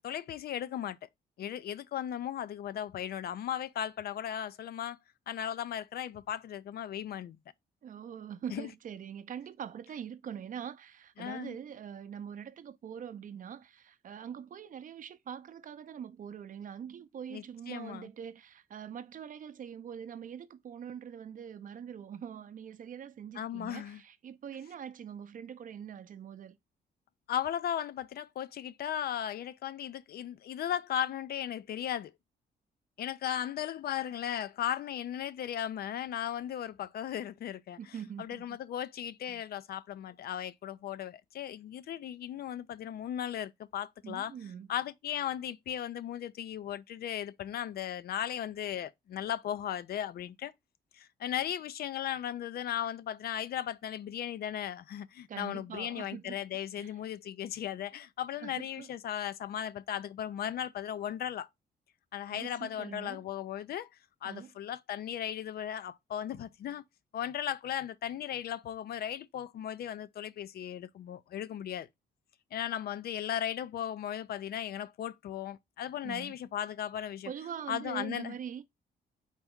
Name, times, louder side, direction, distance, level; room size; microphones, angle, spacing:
voice 1, 0.0-1.0 1.4-5.0 5.3-7.4 8.5-8.7 11.2-11.6 17.3-18.1 23.4-24.0 27.3-32.1 33.0-37.8 38.2-44.3 44.7-50.5 50.9-61.5 62.1-63.9 64.2-66.8 67.1-71.9 72.5-77.3 77.7-78.4, left 10 dB, 65° left, 0.4 m, -36 dB
voice 2, 7.8-26.6 37.8-38.6 39.3-39.4 44.0-44.7 55.3-56.4 56.8-56.9 58.4-58.9 62.3-63.2 64.2-64.5 76.0-76.3 77.3-78.6, right 8 dB, 50° right, 0.6 m, -43 dB
4.2 x 3.4 x 3.5 m
cardioid pair, 110°, 18 cm